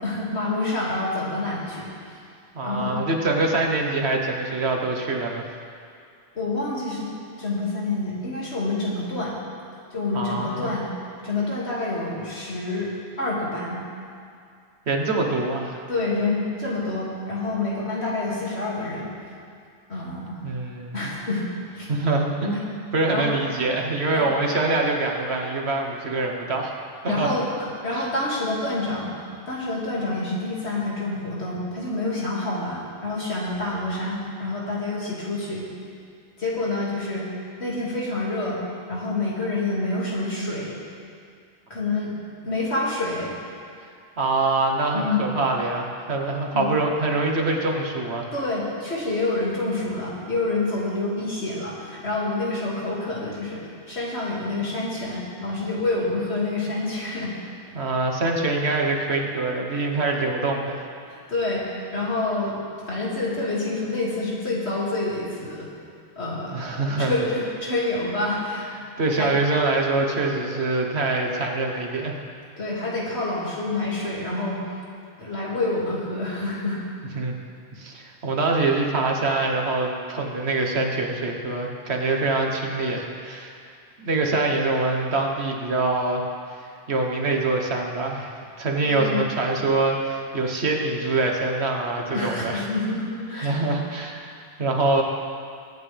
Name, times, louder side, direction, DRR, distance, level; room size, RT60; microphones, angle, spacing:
voice 1, 0.0-1.9 2.6-3.0 6.3-7.1 7.4-9.4 9.9-10.9 11.2-12.9 13.2-13.8 15.9-19.1 19.9-20.4 20.9-21.9 23.1-23.3 24.1-24.3 27.1-35.7 36.4-37.3 37.6-38.6 38.9-40.7 41.7-42.1 42.4-43.3 44.9-45.2 46.5-46.7 48.3-57.3 61.1-62.6 62.8-65.7 66.2-68.7 69.2-69.3 72.6-74.6 75.2-76.8 88.8-89.3 92.1-93.5, left 2 dB, 80° left, -6 dB, 2.9 m, -27 dB
voice 2, 2.5-5.4 10.1-10.7 14.9-15.8 20.4-21.1 21.9-26.7 27.0-27.3 27.9-28.1 44.2-48.3 57.7-60.8 66.4-67.1 69.0-72.2 77.1-77.3 77.8-83.6 84.0-86.2 86.6-92.7 93.4-95.0, right 3 dB, 80° right, 1 dB, 1.6 m, -24 dB
22.5 x 8.4 x 3.5 m, 2.3 s
omnidirectional pair, 1.1 m